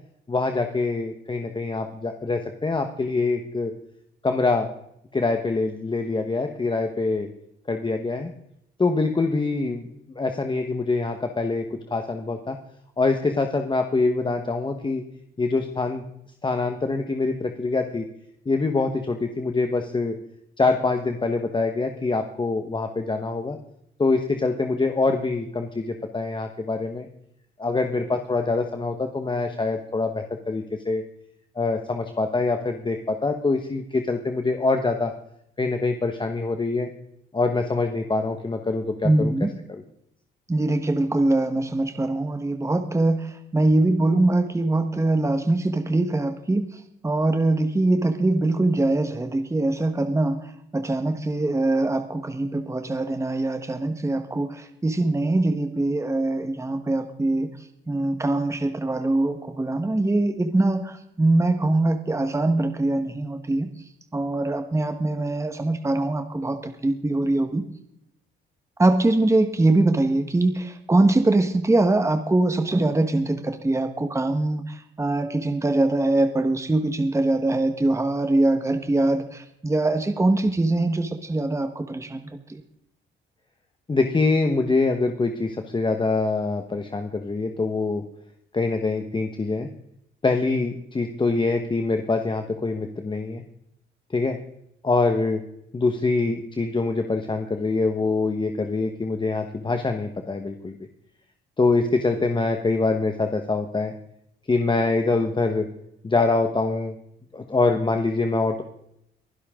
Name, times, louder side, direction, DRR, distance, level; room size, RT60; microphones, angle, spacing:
voice 1, 0.3-3.7 4.2-4.7 5.1-7.3 7.7-8.3 8.8-9.8 10.1-12.6 13.0-15.0 15.4-16.0 16.4-18.1 18.4-20.1 20.6-23.6 24.0-27.1 27.6-31.0 31.5-35.1 35.6-36.9 37.3-39.3 39.7-39.8 83.9-88.0 88.5-89.7 90.2-93.4 94.1-94.4 94.8-95.4 95.7-100.7 101.6-103.9 104.5-105.7 106.0-107.0 107.3-108.6, left 3 dB, 25° left, 5 dB, 1.3 m, -24 dB
voice 2, 39.0-39.5 40.5-57.5 57.9-63.7 64.1-67.6 68.8-82.6, right 2 dB, 15° right, 7 dB, 1.3 m, -23 dB
23.0 x 11.0 x 3.7 m, 0.77 s
cardioid pair, 90°, 20 cm